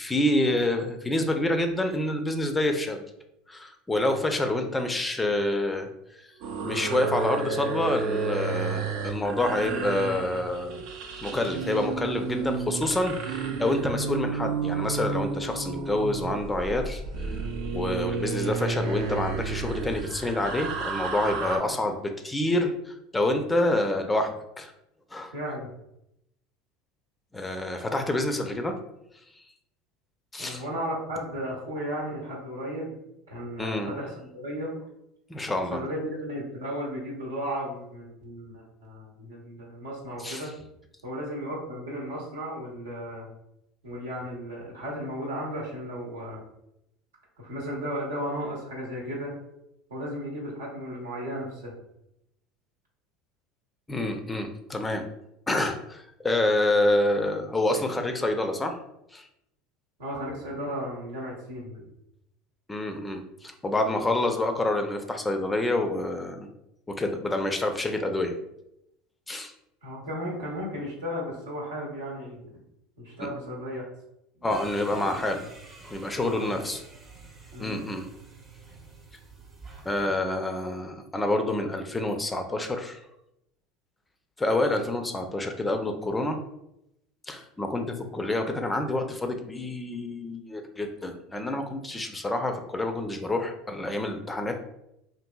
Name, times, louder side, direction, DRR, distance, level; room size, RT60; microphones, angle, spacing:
voice 1, 0.0-3.0 3.5-6.4 6.6-10.9 11.2-17.4 17.7-24.7 25.1-25.3 27.3-28.8 30.3-30.6 33.6-33.9 35.3-35.8 40.2-40.5 53.9-55.1 55.5-58.8 59.1-59.3 62.7-66.5 66.9-68.4 69.3-69.5 73.2-73.3 74.4-75.5 75.8-76.8 77.6-78.1 79.8-83.0 84.4-86.4 87.3-94.6, left 1 dB, 15° left, 5 dB, 0.4 m, -27 dB
sound 1, 6.4-21.6, right 5 dB, 65° right, 0.4 m, -31 dB
sound 2, 7.6-13.3, right 3 dB, 80° left, 0.4 m, -48 dB
voice 2, 25.3-25.7 30.4-33.0 33.3-34.8 35.7-40.5 41.0-43.3 43.8-46.4 47.4-49.3 49.9-51.7 60.0-61.8 69.8-72.6 73.0-73.9 74.4-74.5 75.1-75.2 76.1-76.7 77.5-77.8, equal, 85° right, -3 dB, 0.9 m, -35 dB
sound 3, 74.5-80.1, right 3 dB, 35° right, 0.7 m, -48 dB
2.6 x 2.6 x 2.2 m, 0.81 s
hypercardioid pair, 80°, 0 cm